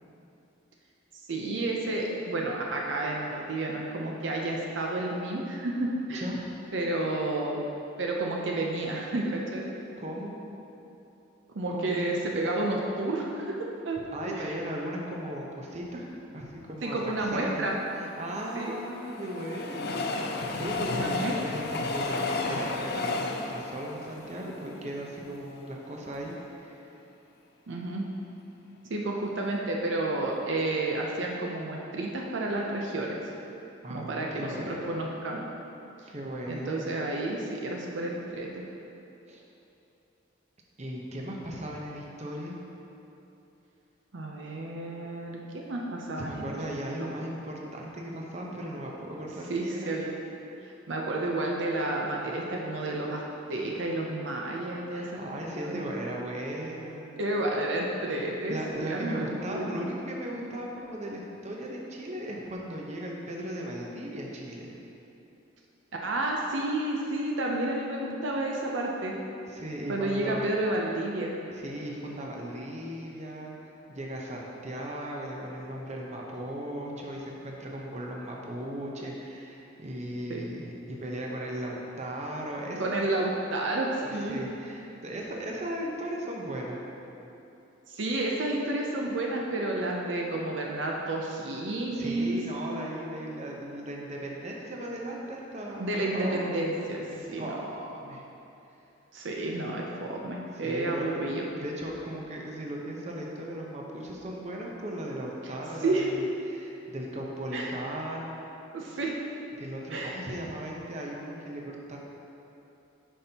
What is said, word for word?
Sí, ese, bueno, a acá en Valdivia no es como que haya estado el Min, pero, pero como que venía, ¿cachai? Como que se pegaba unos tours, Ah, y traían algunas como cositas, así como sí, como una atracciones. muestra, sí. Ah, qué buena. Oye, pero también es como que no, no es solo en Santiago que queda así como las cosas ahí. Ujú. Sí, pues justamente, pero eh, hacían como muestritas para las regiones, como para Ah, que qué nosotros buena, conozcamos. qué Entonces buena. ahí sí, era súper entrete. ¿Y qué más pasaba en el Historia? A ver, ¿qué más Si pasaba me en el acuerdo allá de lo más historia? importante que pasaba, pero no me puedo acordar Sí, qué era. cierto. Me acuerdo igual de la materia esta como de los aztecas y los mayas y todas esas Ay, sí, esa cosas. igual era buena. Igual era entrete, La, sí, la a que mí me me gustaba, lo gustaba. único que me gustaba como de la historia de Chile es cuando llega el Pedro de Valdivia a Chile. Ah, sí, sí, también a mí me gustaba esa parte, Sí, y cuando llega cuando, Pedro de Valdivia. sí, funda Valdivia, llega a Santiago, le pone el nombre al Mapocho y se encuentra como con los mapuches Sí. y, y pelea con el Lautaro. Con Esa, el Lautaro, sí. sí, esa- esas historias son buenas. Sí, esas historias son buenas, pero las de como Bernardo Sí, Higgins, no, de ahí de la, de independencia para adelante hasta, de la oh, independencia, qué sí, no. fome. Sí, no, es fome, Sí, es pero aburrido. de hecho, como que si lo piensas, la historia de los mapuches son buenas por la de Lautaro, Sí, del, del Caupolicán, sí. del otro, ¿cómo se llamaba este? Hay uno que le cortaron.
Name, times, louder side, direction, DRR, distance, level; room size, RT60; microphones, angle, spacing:
voice 1, 1.3-6.2 6.7-7.6 8.0-9.7 11.5-14.0 14.3-14.5 16.8-17.7 18.6-18.7 20.8-21.3 27.7-28.0 28.8-33.2 33.9-35.5 36.0-36.1 36.5-38.6 44.1-46.5 47.0-47.2 49.5-50.1 50.6-53.2 53.5-55.1 55.6-55.9 57.2-59.8 66.0-69.1 69.9-71.3 80.3-80.4 82.8-84.4 87.9-92.4 95.8-97.5 99.1-101.5 105.8-106.1 107.5-107.7 108.7-109.2 109.9-110.3, right 2 dB, 70° right, -1 dB, 0.6 m, -31 dB
voice 2, 6.1-6.4 10.0-10.3 11.7-12.2 14.1-16.1 16.3-17.6 18.2-20.1 20.5-26.8 33.8-35.0 36.1-36.9 39.3-39.4 40.8-42.6 46.2-49.9 54.9-57.1 58.1-64.7 69.5-70.5 71.5-83.1 84.0-86.8 91.9-96.5 97.1-98.2 100.5-101.1 101.5-108.3 109.6-112.0, right 1 dB, 35° right, -2 dB, 0.8 m, -37 dB
Train, 18.1-25.3 25.9-26.0 26.2-26.3, left 3 dB, 55° left, 0.5 m, -32 dB
9.9 x 5.2 x 2.9 m, 2.9 s
head